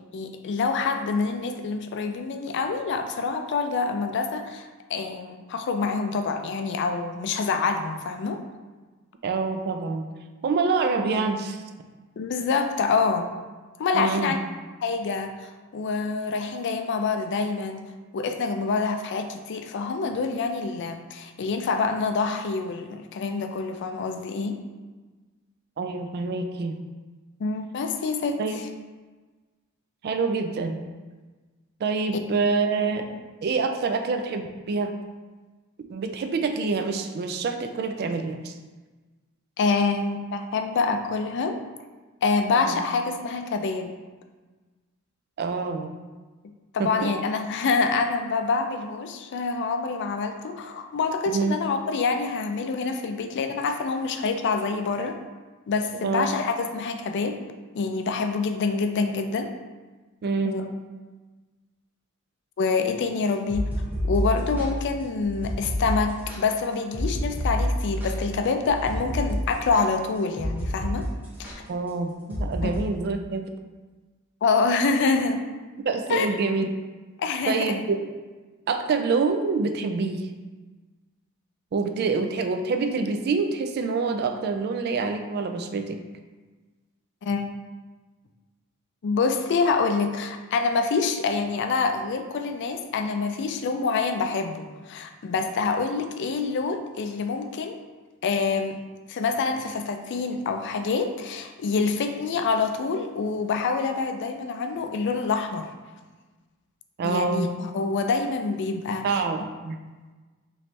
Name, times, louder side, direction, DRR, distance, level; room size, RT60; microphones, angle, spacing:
voice 1, 0.1-8.4 12.2-13.3 13.8-14.4 14.8-17.8 18.1-24.6 27.4-28.6 39.6-41.6 42.2-44.0 46.7-55.2 55.7-57.4 57.7-59.5 60.5-60.7 62.6-63.7 64.0-71.1 71.4-71.6 72.6-72.7 74.4-75.4 76.1-76.3 77.2-77.8 87.2-87.4 89.0-97.8 98.2-98.8 99.1-105.7 107.0-109.2, left 4 dB, 55° left, 6 dB, 0.3 m, -26 dB
voice 2, 9.2-10.1 10.4-11.6 13.9-14.3 25.8-26.8 28.4-28.6 30.0-30.8 31.8-34.9 35.9-38.5 42.5-42.8 45.4-45.9 46.8-47.1 51.3-51.6 56.0-56.3 60.2-60.6 71.7-73.5 75.9-76.7 77.5-78.1 78.7-80.3 81.7-86.0 107.0-107.6 109.0-109.8, right 4 dB, 45° right, 6 dB, 0.3 m, -26 dB
sound 1, 63.3-71.0 71.2-71.5 72.3-72.7, equal, 10° right, 0.8 m, -29 dB
3.2 x 3.1 x 4.1 m, 1.3 s
head